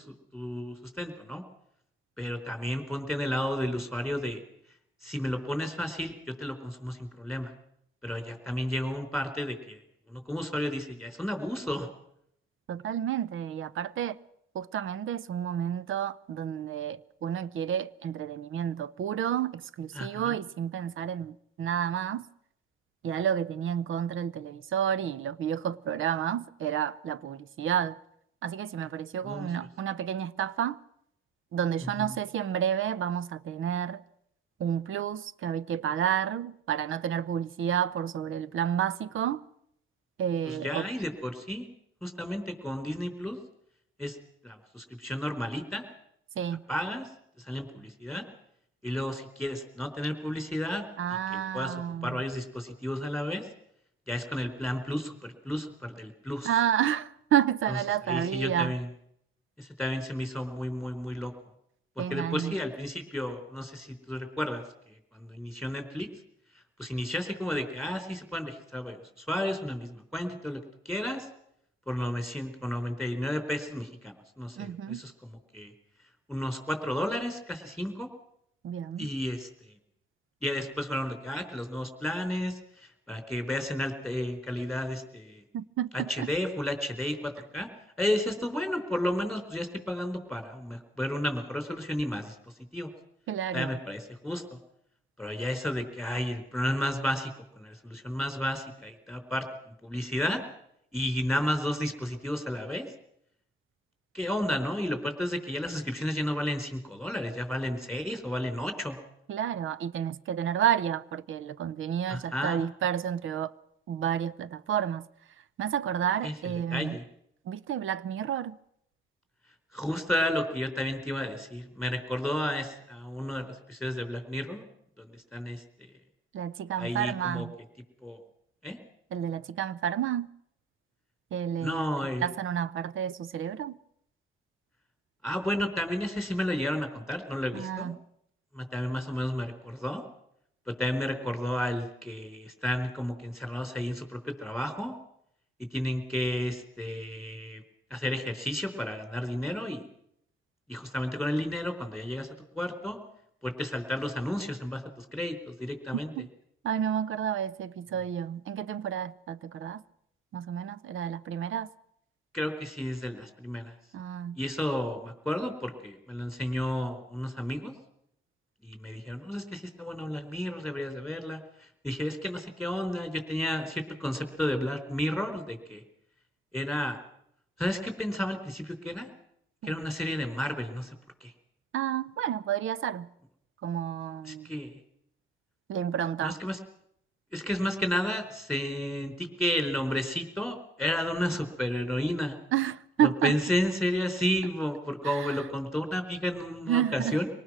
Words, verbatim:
su, tu sustento, ¿no? Pero también ponte en el lado del usuario de, si me lo pones fácil, yo te lo consumo sin problema. Pero ya también llega un parte de que uno como usuario dice, ya es un abuso. Totalmente, y aparte, justamente es un momento donde uno quiere entretenimiento puro, exclusivo y Ajá, sin pensar en nada más. Y algo que tenía en contra el televisor y los viejos programas era la publicidad. Así que sí me pareció como oh, una, sí. una pequeña estafa, donde yo no Ujú. sé si en breve vamos a tener un plus que hay que pagar para no tener publicidad por sobre el plan básico. Pues eh, ya o, hay de por sí, justamente con Disney Plus, es la suscripción normalita, sí. la pagas, te sale en publicidad, y luego si quieres no tener publicidad y que puedas Ah, ocupar varios dispositivos a la vez, ya es con el plan Plus, Super Plus, Super del Plus. ah, esa no Entonces la ahí sí yo sabía. también, ese también se me hizo muy, muy, muy loco. Qué Porque de por sí al nice. principio, no sé si tú recuerdas que cuando inició Netflix, pues inició así como de que, ah, sí se pueden registrar varios usuarios, una misma cuenta y todo lo que tú quieras, por novecientos, por noventa y nueve pesos mexicanos. No sé, Ujú, eso es como que unos cuatro dólares, casi cinco. bien. Y este, ya después fueron de que, ah, que los nuevos planes, para que veas en alta en calidad este, H D, Full H D y cuatro K. Ahí decías tú, bueno, por lo menos pues ya estoy pagando para me- ver una mejor resolución y más dispositivos. Ya me Claro. parece justo. Pero ya eso de que hay el plan más básico, con la resolución más básica y tal parte con publicidad y nada más dos dispositivos a la vez, ¿qué onda, no? Y lo peor es de que ya las suscripciones ya no valen cinco dólares, ya valen seis o valen ocho. Claro, y tenés que tener varias porque el contenido ya está Ajá, disperso entre o- varias plataformas. Me hace acordar, es el em, detalle. ¿viste Black Mirror? Justo era lo que yo también te iba a decir. Me recordó a, es- a uno de los episodios de Black Mirror, donde están este, La chica ahí enferma, como que tipo, ¿eh? el de la chica enferma, que le No, el... reemplazan una parte de su cerebro. Ah, bueno, también ese sí me lo llegaron a contar, no lo he Ah, visto. Ma- También más o menos me recordó, pero también me recordó al que están como que encerrados ahí en su propio trabajo y tienen que este, hacer ejercicio para ganar dinero y, y justamente con el dinero, cuando ya llegas a tu cuarto, puedes saltar los anuncios en base a tus créditos directamente. ay, no me acordaba de ese episodio. ¿En qué temporada está? ¿Te acordás? Más o menos, ¿era de las primeras? Creo que sí es de las primeras. Ah, Y eso me acuerdo porque me lo enseñó unos amigos y me dijeron, no, es que sí está buena Black Mirror, deberías de verla. Dije, es que no sé qué onda. Yo tenía cierto concepto de Black Mirror, de que era... ¿Sabes qué pensaba al principio que era? Que era una serie de Marvel, no sé por qué. ah, bueno, podría ser. Es Como que... la No, es impronta. que más... Es que es más que nada, sentí que el nombrecito era de una superheroína. Lo pensé en serio así, por, por como me lo contó una amiga en una ocasión.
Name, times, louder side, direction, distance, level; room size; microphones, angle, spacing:
voice 1, 0.0-1.4 2.2-4.4 5.0-7.5 8.0-9.8 10.1-11.9 19.9-20.4 29.2-29.5 31.8-32.2 40.5-41.7 42.0-43.4 44.0-44.2 44.4-45.8 46.7-47.1 47.4-48.2 48.8-50.9 51.3-51.7 52.0-53.5 54.1-56.5 57.7-57.8 58.1-58.9 59.6-61.3 62.0-66.1 66.8-71.3 71.9-75.7 76.3-78.1 79.0-79.5 80.4-85.4 85.9-87.7 88.0-92.4 92.7-92.9 93.5-94.6 95.2-100.4 100.9-102.9 104.1-109.0 112.1-112.7 116.2-117.1 119.7-124.6 125.0-125.6 126.8-127.5 128.0-128.2 128.6-128.8 131.6-132.3 135.2-137.9 138.5-140.0 140.7-145.0 145.7-147.6 147.9-149.8 150.7-152.3 152.5-153.0 153.4-156.1 162.3-163.7 164.4-167.7 168.6-175.8 176.5-177.0 177.6-179.1 179.6-181.0 181.2-181.3 184.2-184.8 186.2-186.6 187.3-192.4 193.0-197.3, left 1 dB, ahead, 4.1 m, -32 dB
voice 2, 12.7-14.2 14.5-22.2 23.0-28.0 28.4-30.8 31.5-34.0 34.6-39.4 40.2-40.9 46.4-46.6 51.0-52.2 56.4-58.8 62.0-62.6 74.6-75.0 78.6-79.1 85.5-86.3 93.3-93.7 109.3-113.5 113.9-115.1 115.6-117.0 117.5-118.6 126.3-127.5 129.1-130.3 131.3-131.8 132.2-133.8 137.5-138.0 156.2-156.3 156.6-159.8 160.3-161.7 163.9-164.4 179.6-179.8 181.7-183.1 183.6-184.5 185.7-186.4 192.5-193.4 195.0-195.3 196.7-197.2, right 9 dB, 70° right, 0.8 m, -30 dB
24.5 x 19.0 x 6.2 m
cardioid pair, 90°, 21 cm